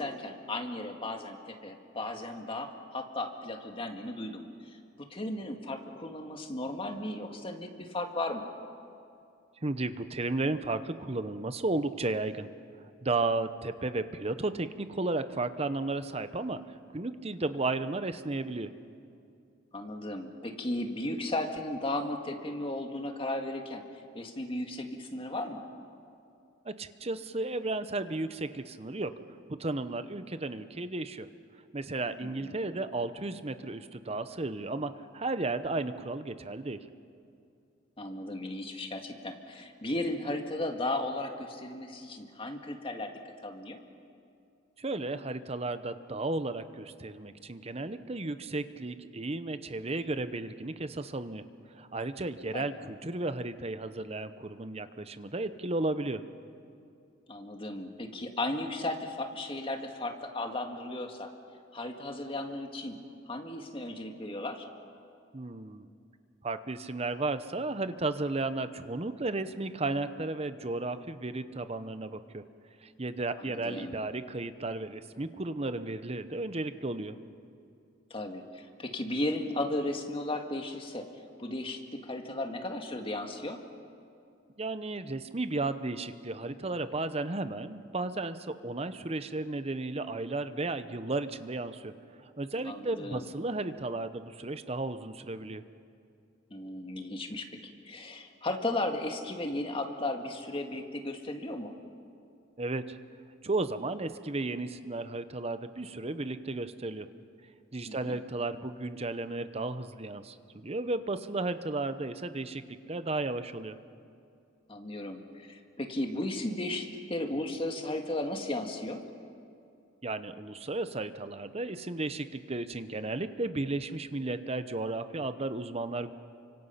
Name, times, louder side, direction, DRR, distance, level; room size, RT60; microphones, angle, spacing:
voice 1, 0.0-4.4 5.0-8.5 19.7-23.8 24.1-25.6 32.2-32.7 38.0-43.1 43.4-43.8 52.5-52.8 57.3-61.3 61.7-63.0 63.3-64.7 73.4-74.0 78.1-81.1 81.4-83.6 92.7-93.3 96.5-97.5 97.9-101.7 107.9-108.2 114.7-119.0, left 1 dB, 30° left, 4 dB, 1.9 m, -35 dB
voice 2, 9.6-12.5 13.0-18.7 26.6-29.1 29.5-31.3 31.7-36.9 44.8-51.4 51.8-56.2 65.3-65.9 66.4-72.4 72.8-77.2 84.6-91.9 92.2-95.6 102.6-103.0 103.4-107.1 107.7-113.8 120.0-126.1, right 2 dB, 30° right, 11 dB, 0.9 m, -34 dB
29.5 x 25.5 x 5.8 m, 2.5 s
head